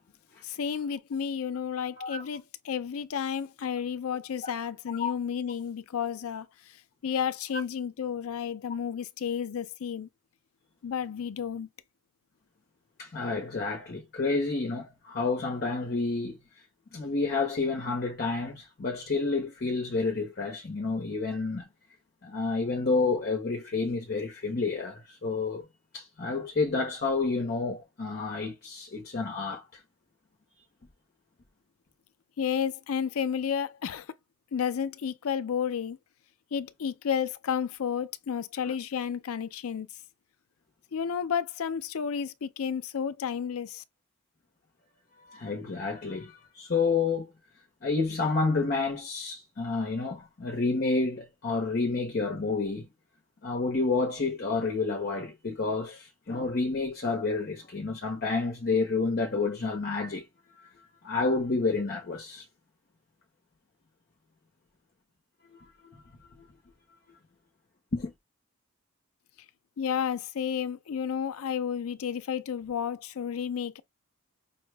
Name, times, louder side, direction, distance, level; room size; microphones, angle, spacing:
voice 1, 0.4-6.5 7.0-10.1 10.8-11.7 32.4-34.1 34.5-36.0 36.5-39.9 40.9-43.8 69.8-73.8, left 7 dB, 85° left, 0.4 m, -31 dB
voice 2, 13.0-16.4 16.9-21.7 22.2-25.7 25.9-29.8 38.7-38.8 45.3-47.3 47.8-52.8 53.4-60.3 60.6-60.7 61.0-62.4 65.5-65.6 65.8-66.0 66.4-66.5 67.9-68.1, left 3 dB, 45° left, 0.6 m, -29 dB
5.4 x 2.0 x 3.2 m
head